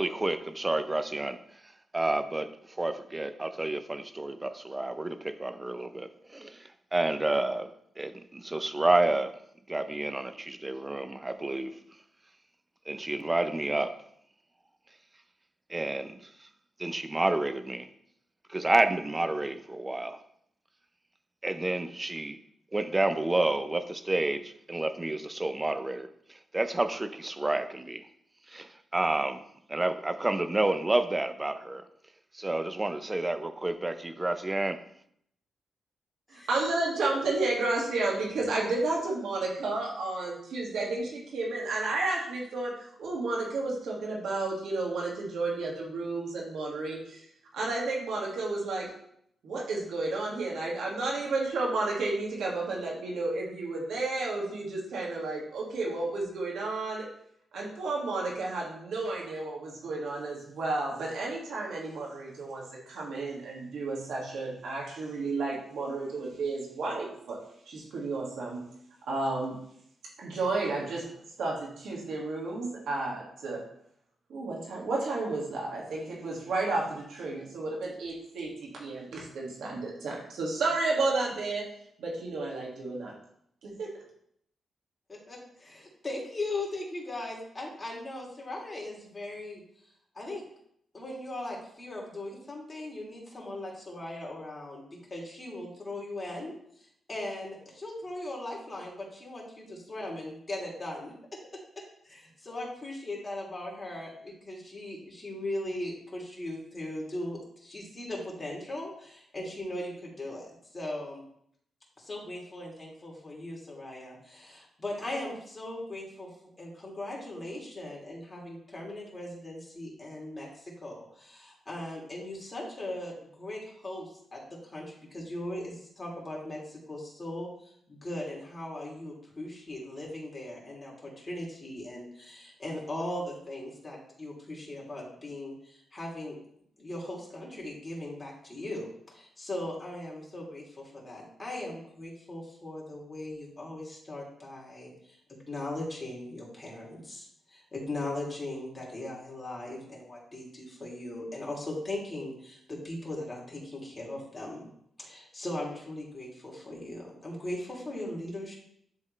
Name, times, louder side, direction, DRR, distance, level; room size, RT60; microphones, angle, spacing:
voice 1, 0.0-1.4 1.9-2.5 2.8-6.6 6.9-7.7 8.0-9.3 9.7-11.7 12.9-13.9 15.7-16.2 16.8-17.9 18.5-20.2 21.4-22.4 22.7-26.1 26.5-28.0 28.5-28.7 28.9-29.4 29.7-31.8 32.3-34.8, right 2 dB, 20° right, 10 dB, 0.6 m, -29 dB
voice 2, 36.3-47.2 47.5-48.9 49.4-57.1 57.5-67.4 67.7-68.6 69.1-69.6 70.2-71.1 71.4-73.6 74.3-81.6 82.0-83.1 83.6-83.9, right 3 dB, 80° right, -2 dB, 2.0 m, -32 dB
voice 3, 85.1-89.6 90.1-90.4 90.9-94.8 95.1-101.1 102.0-110.5 110.7-111.2 112.0-127.5 127.9-136.4 136.8-154.7 155.0-158.5, left 1 dB, 25° left, -4 dB, 2.7 m, -39 dB
10.5 x 3.6 x 3.2 m, 0.70 s
cardioid pair, 80°, 0 cm